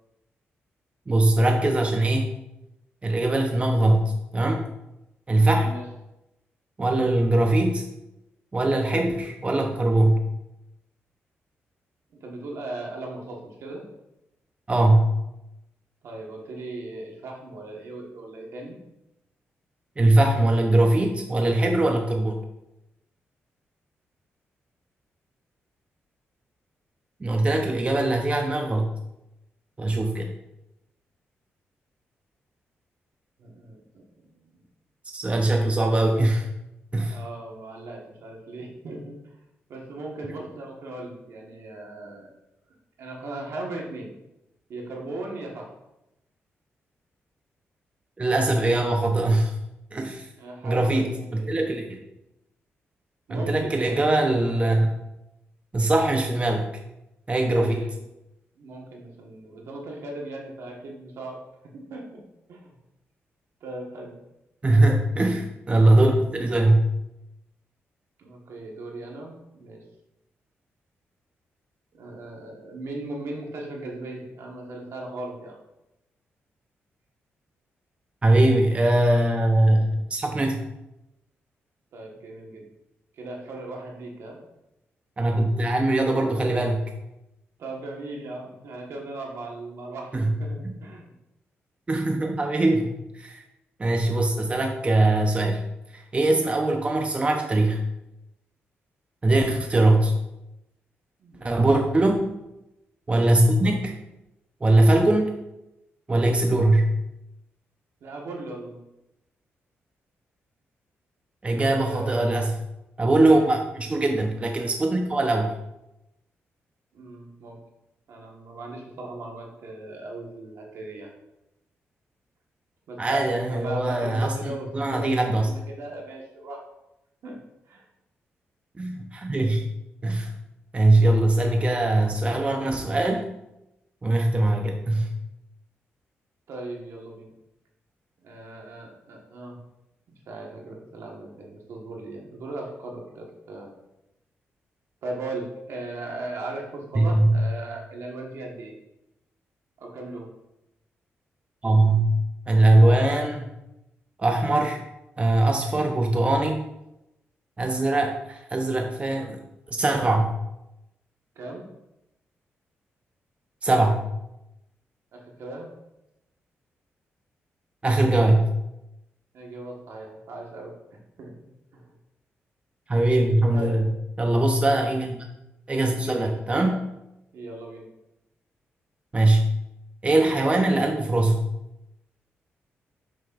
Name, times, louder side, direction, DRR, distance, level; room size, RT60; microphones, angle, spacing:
voice 1, 1.1-2.3 3.0-4.0 4.3-4.7 5.3-5.7 6.8-7.8 8.5-10.2 14.7-15.1 20.0-22.3 27.2-28.9 29.8-30.3 35.1-36.5 36.9-37.2 48.2-49.5 49.9-50.3 50.6-52.0 53.3-54.9 55.7-56.6 57.3-57.8 64.6-66.8 78.2-80.6 85.2-86.8 90.1-90.3 90.6-90.7 91.9-93.4 93.8-95.6 95.9-97.8 99.2-100.1 101.4-102.2 103.1-103.9 104.6-105.3 106.1-106.9 111.4-112.5 113.0-115.5 123.0-125.5 128.8-129.7 130.0-130.3 130.7-133.3 134.0-135.1 146.9-147.3 151.6-152.1 152.5-153.5 154.2-154.8 155.2-156.6 157.6-159.4 159.7-160.3 163.6-164.0 167.8-168.5 172.9-173.8 174.2-175.2 175.7-176.8 179.1-179.4 180.0-181.4, right 2 dB, 25° right, 2 dB, 0.8 m, -21 dB
voice 2, 12.2-13.8 16.0-18.8 33.4-34.6 37.1-39.2 39.7-42.3 43.0-44.1 44.7-45.7 50.4-51.5 53.3-54.1 57.5-58.0 58.5-61.4 61.7-62.2 62.5-62.7 63.6-64.2 68.2-69.8 71.9-75.6 81.9-82.7 83.2-84.4 87.6-90.1 90.4-91.1 101.2-101.6 103.5-103.7 108.0-108.8 111.5-112.3 113.3-113.5 116.9-117.6 118.1-121.1 122.9-126.6 127.2-127.4 127.7-127.8 136.5-137.3 138.2-139.6 140.1-143.7 145.0-148.7 149.8-150.3 161.3-161.7 165.1-165.7 169.3-170.7 171.2-171.3 171.7-171.9 173.5-173.8 175.9-176.7 177.3-177.9, right 2 dB, 75° right, 0 dB, 1.5 m, -38 dB
6.4 x 6.3 x 2.5 m, 0.89 s
cardioid pair, 80°, 5 cm